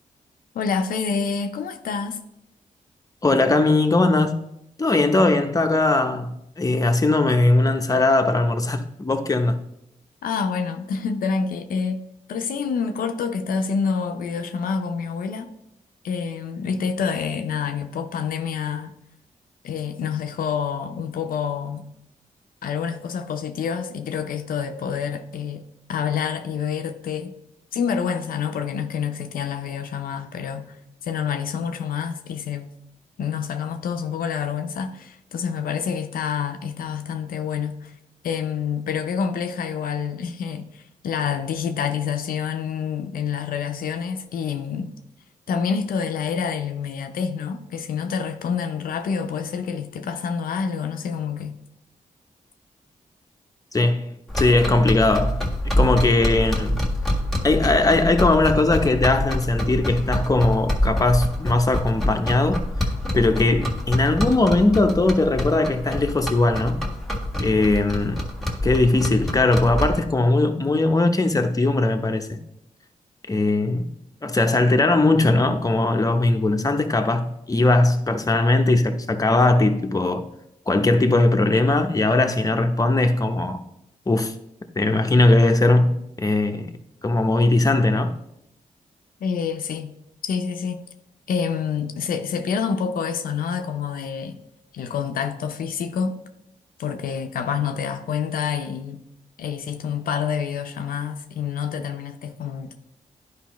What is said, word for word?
Hola Fede, ¿cómo estás? Hola Cami, ¿cómo andás? Todo bien, todo bien. Estaba acá eh, haciéndome una ensalada para almorzar. ¿Vos qué onda? Ah, bueno, tranqui. Eh, recién corto que estaba haciendo videollamada con mi abuela. Eh, viste esto de nada, que post pandemia nos dejó un poco algunas cosas positivas y creo que esto de poder eh, hablar y verte sin vergüenza, ¿no? Porque no es que no existían las videollamadas, pero se normalizó mucho más y se, nos sacamos todos un poco la vergüenza. Entonces me parece que está, está bastante bueno. Em, pero qué compleja igual la digitalización en las relaciones y también esto de la era de la inmediatez, ¿no? Que si no te responden rápido puede ser que le esté pasando algo, no sé cómo que... Sí, sí, es complicado. Es como que hay, hay, hay como algunas cosas que te hacen sentir que estás como capaz más acompañado, pero que en algún momento todo te recuerda que estás lejos igual, ¿no? Eh, que es difícil, claro, porque aparte es como muy, muy, mucha incertidumbre, me parece. Eh, o sea, se alteraron mucho, ¿no? Como los vínculos. Antes capaz ibas personalmente y se, se acababa ti- tipo, cualquier tipo de problema y ahora si no respondes como, uff, me imagino que debe ser eh, como movilizante, ¿no? Eh, sí, sí, sí, sí. Em, se, se pierde un poco eso, ¿no? De como de el contacto físico, porque capaz no te das cuenta y e hiciste un par de videollamadas y no te terminaste juntos.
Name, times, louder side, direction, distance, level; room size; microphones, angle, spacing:
voice 1, 0.5-2.2 10.2-15.5 16.0-19.0 19.6-21.9 22.6-25.6 25.9-27.3 27.7-30.8 31.0-32.7 33.2-38.0 38.2-44.9 45.5-51.6 89.2-89.9 90.2-90.8 91.3-94.4 94.7-96.2 96.8-99.0 99.4-102.7, left 6 dB, 85° left, 0.6 m, -27 dB
voice 2, 3.2-4.4 4.8-9.6 53.7-56.8 57.4-62.6 63.1-66.8 67.4-68.2 68.6-72.4 73.3-73.9 74.2-80.2 80.7-83.6 84.1-84.3 84.8-86.7 87.0-88.1, left 2 dB, 25° left, 0.8 m, -19 dB
Scratching wood, 54.3-70.0, left 1 dB, ahead, 1.6 m, -26 dB
10.5 x 4.8 x 3.1 m
cardioid pair, 65°, 14 cm